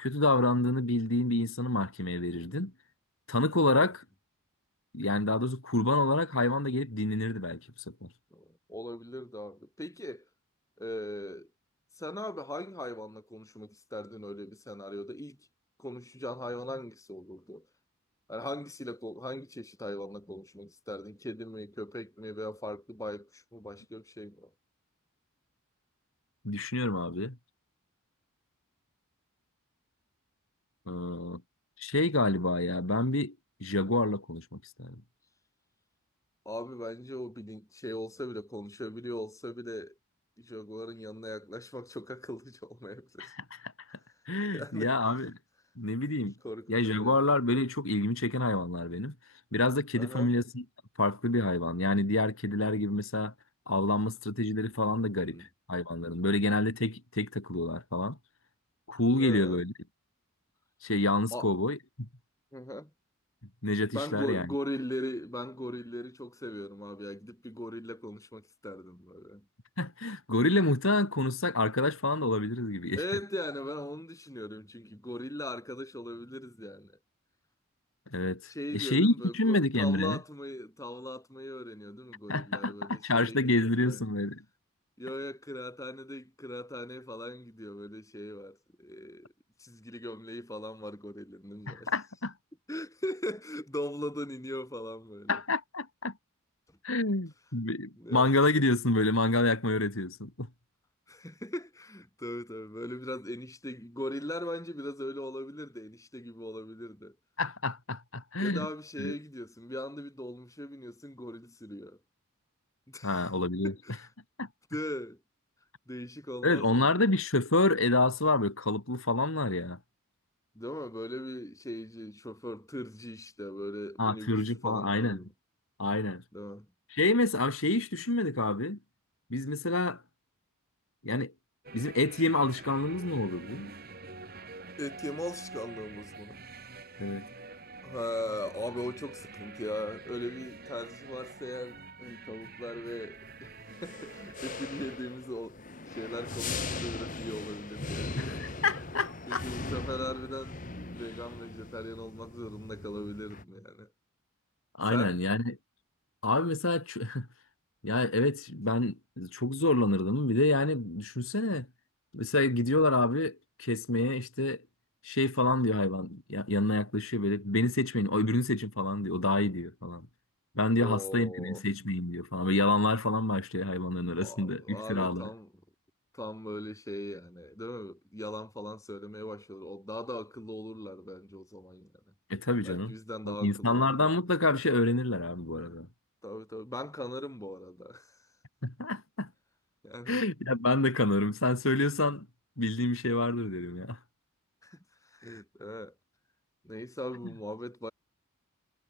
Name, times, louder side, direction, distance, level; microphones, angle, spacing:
voice 1, 0.0-2.7 3.3-4.0 4.9-7.6 8.0-8.1 26.4-27.3 30.9-31.4 31.8-33.3 33.6-34.4 34.8-34.9 43.2-43.6 44.3-45.3 45.8-46.3 46.7-49.1 49.5-50.6 51.0-53.3 53.7-55.4 55.7-58.2 58.9-59.7 60.8-61.8 63.6-64.4 69.8-73.0 78.1-78.4 78.7-80.2 82.3-84.4 91.7-92.3 95.3-96.1 96.8-100.5 107.4-108.7 109.0-109.1 113.0-113.7 114.4-114.5 116.4-119.8 124.0-125.2 125.8-126.2 126.9-128.8 129.3-130.0 131.0-131.3 131.7-133.7 137.0-137.2 148.2-149.4 154.8-155.6 156.2-157.3 157.8-161.7 162.1-164.6 165.0-170.1 170.5-175.3 182.3-182.9 183.2-185.9 188.6-189.3 190.1-192.3 192.6-194.0, left 2 dB, 70° left, 3.3 m, -28 dB
voice 2, 8.3-10.2 10.8-11.5 12.0-15.4 15.8-17.6 18.3-24.5 36.4-39.9 40.4-43.3 44.5-45.3 46.4-47.2 50.0-50.3 55.2-55.5 59.1-59.6 61.3-61.5 62.5-62.9 63.9-69.4 73.0-77.0 78.5-84.0 85.0-89.3 89.6-91.9 92.7-95.4 98.0-98.3 101.1-107.2 108.4-112.0 112.9-113.3 113.6-114.1 114.7-115.2 115.9-117.1 120.5-125.3 126.3-126.7 134.8-136.4 137.8-143.5 143.8-145.6 145.9-148.6 149.3-153.9 154.9-155.2 170.8-171.6 174.2-175.5 176.1-181.9 182.6-184.1 185.6-185.8 186.2-188.2 189.8-190.2 194.6-195.9 196.6-197.9, left 1 dB, 15° left, 4.7 m, -40 dB
sound 1, 131.6-145.0, right 3 dB, 45° right, 7.1 m, -47 dB
sound 2, 143.7-153.4, left 3 dB, 35° left, 2.0 m, -40 dB
head